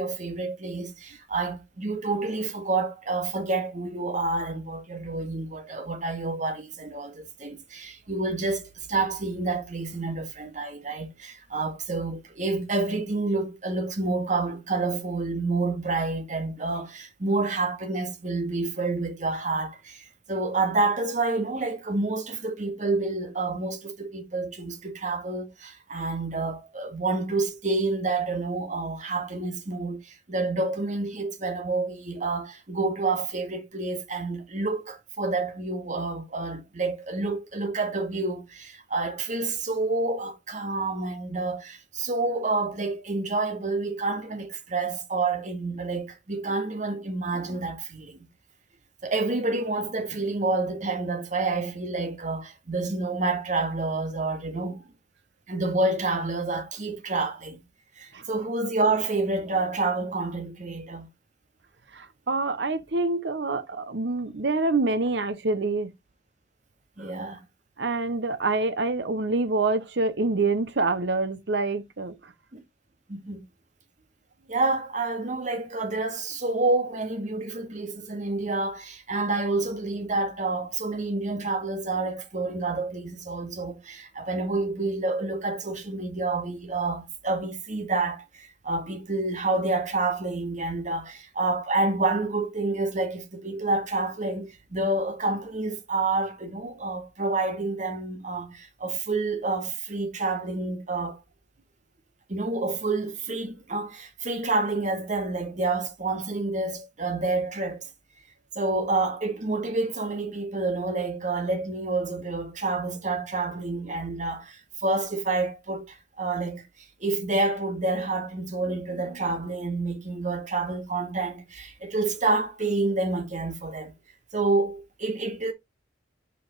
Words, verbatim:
your favorite place, uh, you totally forgot uh, forget who you are and what you're doing, what uh, what are your worries and all these things. You will just start seeing that place in a different eye, right? Uh, so if everything look uh, looks more col- colorful, more bright, and uh, more happiness will be filled with your heart. So uh, that is why, you know, like uh, most of the people will uh, most of the people choose to travel and uh, want to stay in that, you know, uh, happiness mode. The dopamine hits whenever we uh, go to our favorite place and look for that view, uh, uh, like look look at the view. Uh, it feels so uh, calm and uh, so uh, like enjoyable. We can't even express, or in like we can't even imagine that feeling. So everybody wants that feeling all the time. That's why I feel like uh, this nomad travelers, or you know, the world travelers are keep traveling. So who's your favorite uh, travel content creator? Uh, I think uh, um, there are many actually, Yeah. and I I only watch uh, Indian travelers like uh, Yeah, I know, like uh, there are so many beautiful places in India, and I also believe that uh, so many Indian travelers are exploring other places also. Uh, Whenever we we lo- look at social media, we uh, uh, we see that uh, people how they are traveling, and uh, uh, and one good thing is, like, if the people are traveling, the companies are, you know, uh, providing them uh, a full uh, free traveling. Uh, you know, a full free uh, free traveling as them, like they are sponsoring this uh, their trips. So uh, it motivates so many people, you know, like uh, let me also be, travel start traveling. And uh, first, if I put uh, like if they put their heart and soul into the traveling and making a travel content, it will start paying them again for them. So it, it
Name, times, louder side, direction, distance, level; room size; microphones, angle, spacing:
voice 1, 0.0-48.2 49.0-54.8 55.5-57.6 58.0-61.1 67.0-67.4 72.5-72.6 73.1-73.4 74.5-101.2 102.3-107.9 108.6-116.7 117.0-123.9 124.3-125.5, right 3 dB, 45° right, 1.8 m, -28 dB
voice 2, 61.9-65.9 67.0-67.1 67.8-72.3 113.9-114.0, right 3 dB, 75° right, 0.9 m, -26 dB
5.5 x 5.3 x 3.8 m
head